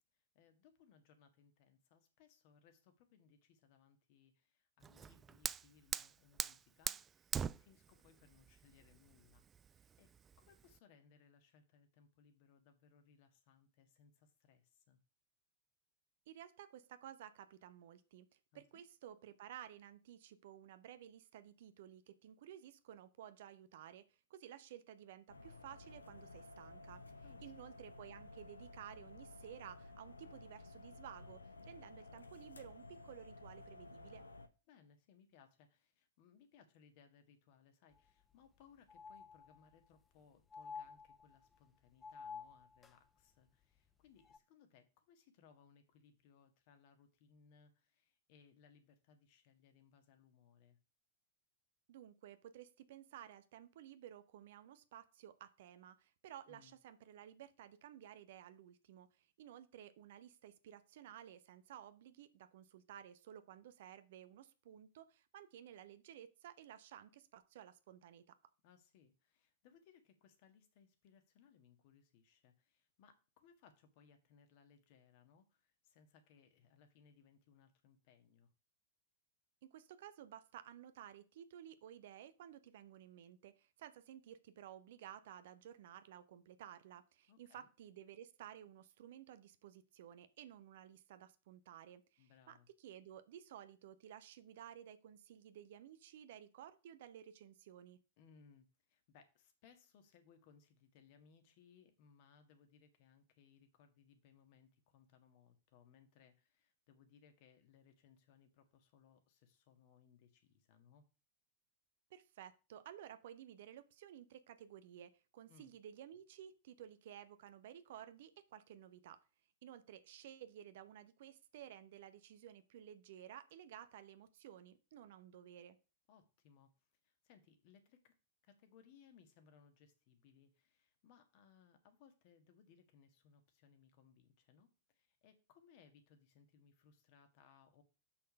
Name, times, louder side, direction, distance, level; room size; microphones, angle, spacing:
voice 1, 0.3-9.4 9.7-10.1 10.4-15.0 18.5-18.8 27.2-27.5 34.7-50.8 56.5-56.7 68.6-78.5 87.3-87.7 92.2-92.7 98.2-111.0 115.5-115.7 126.1-126.7 127.0-128.1 128.4-134.7 134.9-137.8, left 7 dB, 50° left, 1.7 m, -67 dB
Fire, 4.8-10.8, right 7 dB, 20° right, 0.3 m, -44 dB
voice 2, 16.3-27.0 27.4-34.2 51.9-68.3 79.6-98.0 112.1-119.2 119.6-125.8, right 10 dB, 55° right, 0.8 m, -55 dB
sound 1, 25.3-34.5, left 2 dB, 75° left, 0.8 m, -55 dB
sound 2, 37.9-38.0 38.3-38.4 38.9-39.8 40.5-41.6 42.0-43.0 44.2-44.4, left 6 dB, 15° left, 0.8 m, -51 dB
6.5 x 6.0 x 5.3 m
figure-of-eight pair, 90°, 0 cm